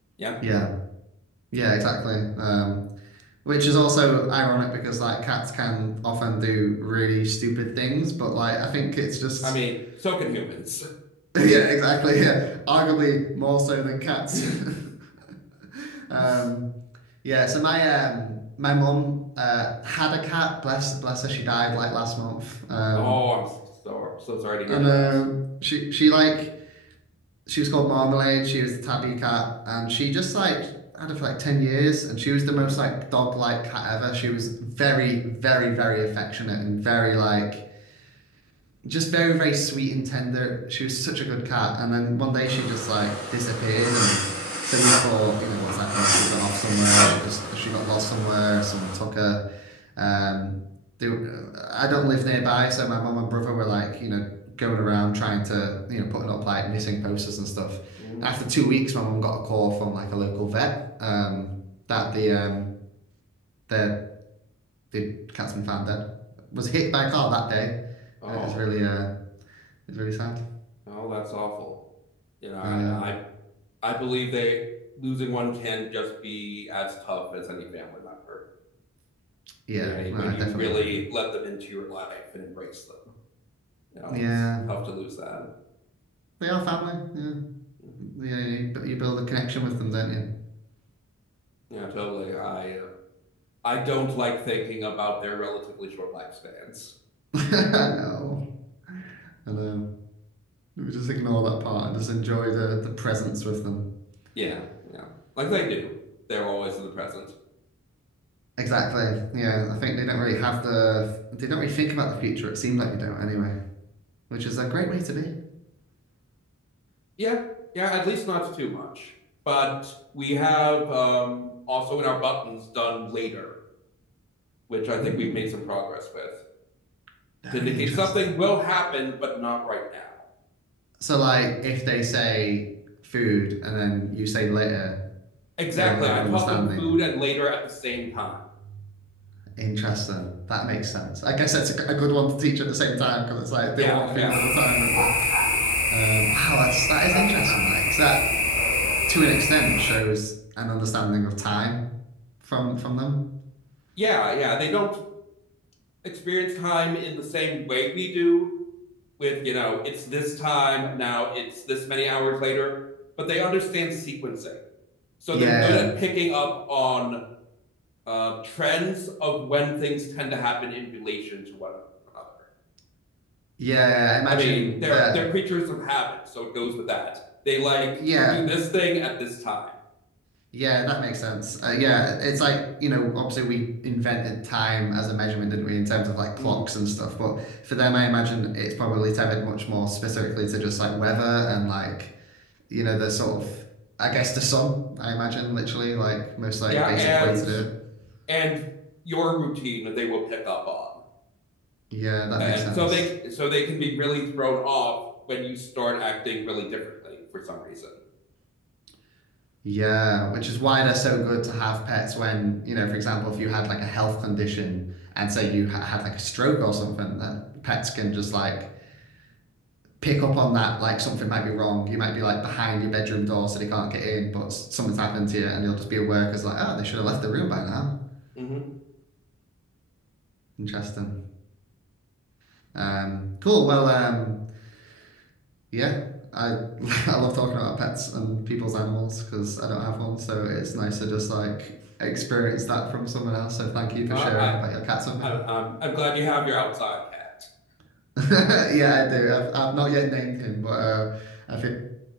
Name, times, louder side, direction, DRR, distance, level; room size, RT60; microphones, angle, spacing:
voice 1, 1.5-2.8 3.5-9.5 11.3-14.7 15.7-16.7 17.2-23.2 24.7-25.3 25.6-26.5 27.5-37.6 38.8-50.5 51.0-54.3 54.6-61.5 61.9-62.7 63.7-64.0 64.9-65.1 65.3-66.0 66.5-67.7 68.3-69.1 69.9-70.4 72.6-73.0 79.7-80.9 84.1-84.7 86.4-87.4 88.0-90.3 97.3-98.4 98.9-99.8 100.8-103.8 108.6-111.1 111.4-113.6 114.3-115.3 125.0-125.4 127.4-128.0 131.0-132.7 133.1-135.0 135.8-136.8 139.6-145.5 145.9-148.2 149.1-151.8 152.5-153.2 165.3-165.8 173.6-175.2 178.0-178.4 180.5-192.1 192.7-193.6 194.0-197.6 201.9-203.0 209.6-214.8 215.2-217.4 217.6-218.6 220.0-227.9 230.6-231.1 232.7-234.4 235.7-236.0 236.3-241.7 242.0-245.3 248.2-251.7, right 3 dB, 70° right, 5 dB, 0.5 m, -24 dB
voice 2, 9.4-9.7 10.0-10.9 14.3-14.6 16.2-16.4 22.9-23.5 23.8-25.1 32.5-32.8 58.0-58.3 68.2-68.6 70.9-71.7 72.4-73.2 73.8-74.6 75.0-78.4 79.8-82.8 83.9-84.2 84.7-85.5 87.8-87.9 91.7-92.9 93.6-96.9 104.4-105.1 105.4-105.9 106.3-107.2 117.2-117.4 117.7-119.1 119.5-123.5 124.7-126.3 127.5-130.1 135.6-138.4 143.8-144.3 154.0-154.9 156.2-158.5 159.2-162.7 163.2-164.6 165.2-167.2 168.1-171.8 172.1-172.2 174.3-177.1 177.5-178.0 178.3-179.7 186.4-186.6 196.7-197.6 198.3-198.6 199.1-200.9 202.4-204.9 205.3-207.7 228.4-228.6 244.1-244.5 245.2-247.3, left 1 dB, 30° left, 2 dB, 0.5 m, -27 dB
sound 1, 42.5-48.9, right 1 dB, 5° left, 1.2 m, -25 dB
sound 2, 144.3-150.0, left 2 dB, 85° left, 0.8 m, -23 dB
4.4 x 2.2 x 2.9 m, 0.79 s
head